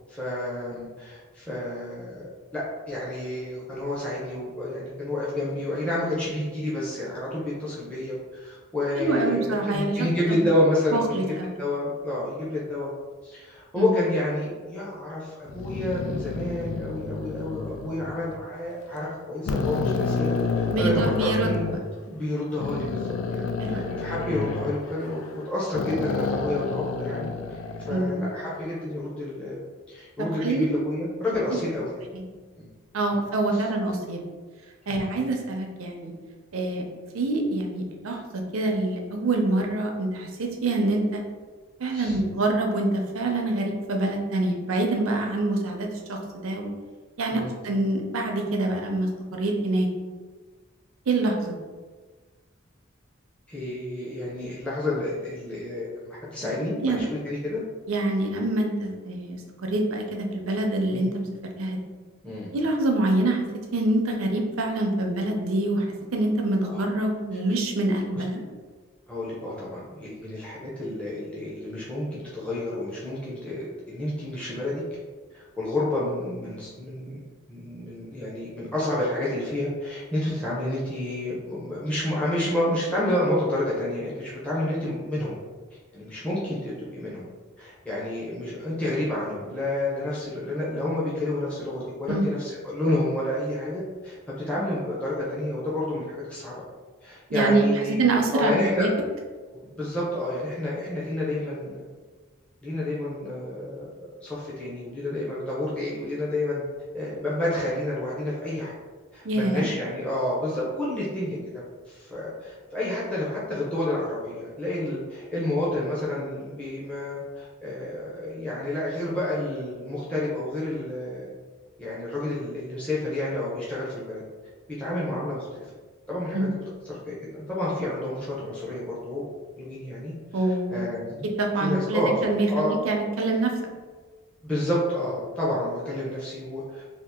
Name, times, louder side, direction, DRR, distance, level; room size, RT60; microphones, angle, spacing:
voice 1, 0.1-11.2 11.6-12.9 13.2-21.7 22.0-27.6 27.9-29.6 29.9-32.0 32.6-32.7 33.5-33.7 34.9-35.1 41.9-42.2 47.3-47.6 53.5-57.6 60.9-61.0 62.2-62.5 66.6-66.9 68.1-68.2 69.1-74.8 75.3-77.2 77.5-85.4 85.9-87.2 87.6-94.2 94.5-96.5 97.0-98.0 98.3-98.9 99.5-101.9 102.6-103.9 104.2-106.6 106.9-108.7 109.1-121.3 121.8-124.2 124.8-125.6 126.1-126.5 127.0-129.3 129.6-131.3 131.6-132.1 132.5-132.7 134.4-136.8, left 1 dB, 5° left, -8 dB, 0.6 m, -29 dB
voice 2, 9.0-10.4 10.9-11.6 13.7-13.9 20.7-21.8 23.6-23.9 27.9-28.3 30.4-30.6 31.5-31.6 32.1-32.2 32.9-34.3 34.9-36.1 36.5-36.8 37.1-41.2 41.8-46.7 47.2-49.9 51.1-51.6 56.8-57.0 57.9-61.2 61.6-61.8 62.5-63.5 63.7-68.4 92.1-92.3 97.3-98.9 109.2-109.7 126.3-126.5 130.3-130.8 131.2-133.5, right 2 dB, 85° right, 2 dB, 0.6 m, -26 dB
sound 1, 15.5-18.4 18.9-19.1 19.5-21.8 22.6-25.4 25.7-28.1, left 4 dB, 85° left, 0.3 m, -29 dB
2.8 x 2.4 x 3.5 m, 1.4 s
head